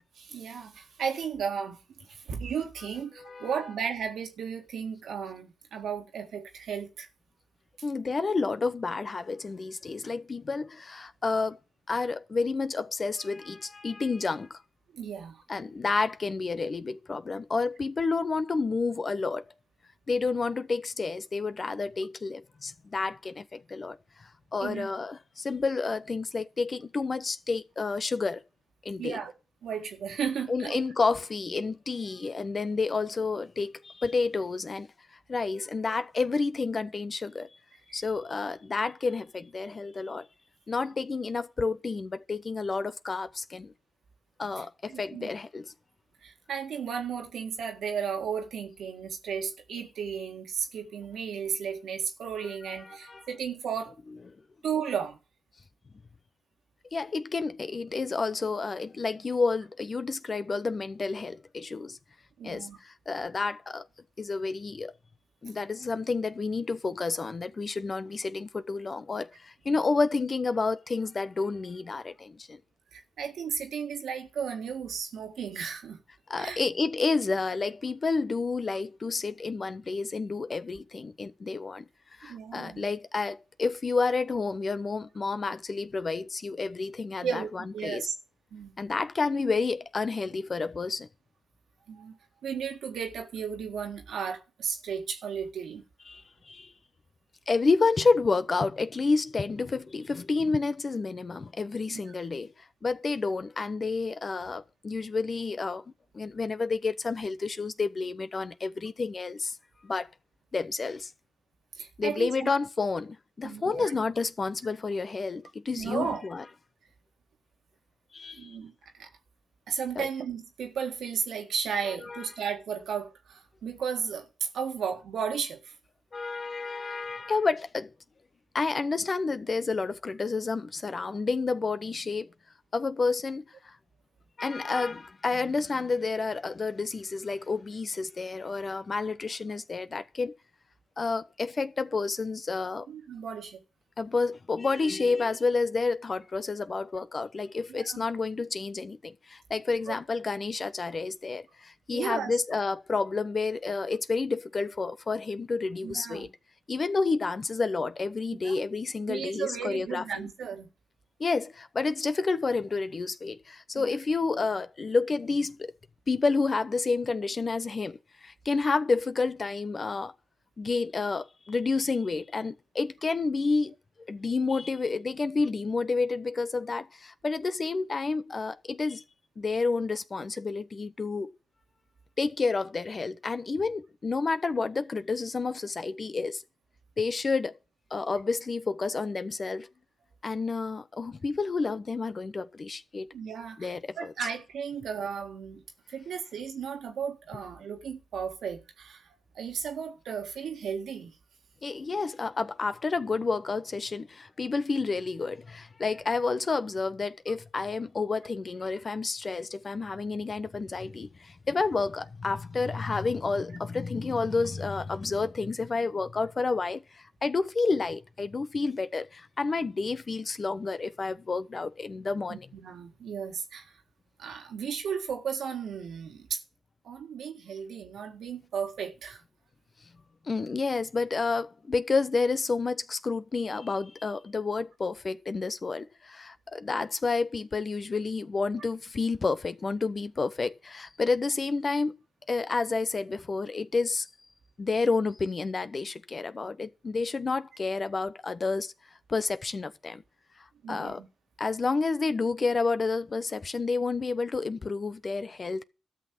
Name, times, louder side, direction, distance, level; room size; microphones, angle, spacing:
voice 1, 0.2-1.8 2.3-7.1 14.9-15.4 24.6-24.9 29.0-29.3 29.6-30.8 44.6-45.3 46.2-53.9 54.6-55.2 62.4-62.8 72.9-76.0 76.4-76.6 82.2-82.9 87.2-88.1 88.5-88.7 91.9-92.2 92.4-95.8 101.9-102.0 111.7-112.5 113.4-113.9 115.8-116.2 118.3-119.1 119.7-125.7 142.9-143.6 147.7-148.0 149.9-150.0 151.9-152.3 155.8-156.3 158.4-158.7 159.1-160.7 163.7-163.9 193.1-195.6 195.9-199.1 199.4-201.1 222.3-223.8 224.2-226.4 226.8-229.2 250.6-251.1, right 7 dB, 75° right, 1.9 m, -34 dB
voice 2, 3.2-3.5 7.8-11.6 11.9-14.6 15.5-19.4 20.1-24.0 24.5-28.4 28.8-29.2 30.5-34.9 35.3-37.5 37.9-40.3 40.7-43.7 44.4-45.7 53.1-53.2 56.9-62.0 62.4-63.9 64.2-64.9 65.4-72.6 76.3-81.9 82.2-88.1 88.8-91.1 96.1-96.2 96.5-96.7 97.5-102.5 102.8-105.8 106.1-109.6 109.8-110.1 110.5-111.1 112.0-116.4 118.1-118.6 120.0-120.1 122.1-122.2 126.1-127.9 128.5-132.3 132.7-133.8 134.4-140.3 141.0-142.9 144.0-156.3 156.7-160.3 161.2-165.7 166.1-170.1 170.6-173.7 174.0-179.0 179.4-181.3 182.2-186.4 187.0-187.6 187.9-189.7 190.2-193.1 193.6-194.1 201.6-222.5 230.2-241.9 242.3-244.1 244.6-248.7 249.1-250.0 250.7-251.0 251.4-255.6, left 4 dB, 50° left, 0.9 m, -30 dB
13.0 x 6.2 x 8.4 m
supercardioid pair, 40°, 0 cm